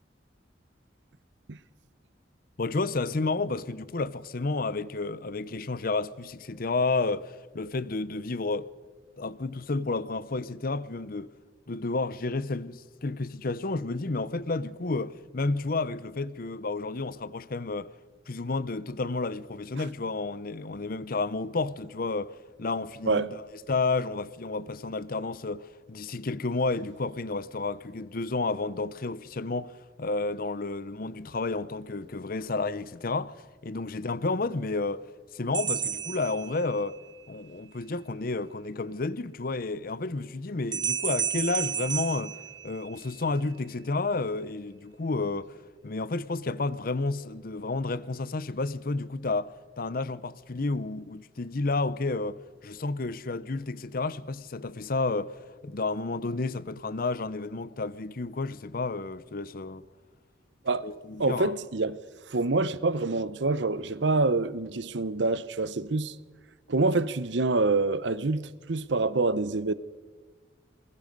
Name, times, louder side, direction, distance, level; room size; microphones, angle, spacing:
voice 1, 2.6-8.7 9.2-11.3 11.7-17.9 18.3-33.3 33.6-35.0 35.3-37.0 37.3-42.4 42.6-45.5 45.8-55.4 55.6-59.8 60.8-61.5, left 3 dB, 50° left, 0.7 m, -31 dB
sound 1, 35.5-37.1 40.7-43.2, right 7 dB, 25° right, 1.0 m, -32 dB
voice 2, 61.2-62.0 62.3-66.2 66.7-69.7, right 3 dB, 70° right, 0.8 m, -26 dB
27.0 x 21.5 x 5.3 m
head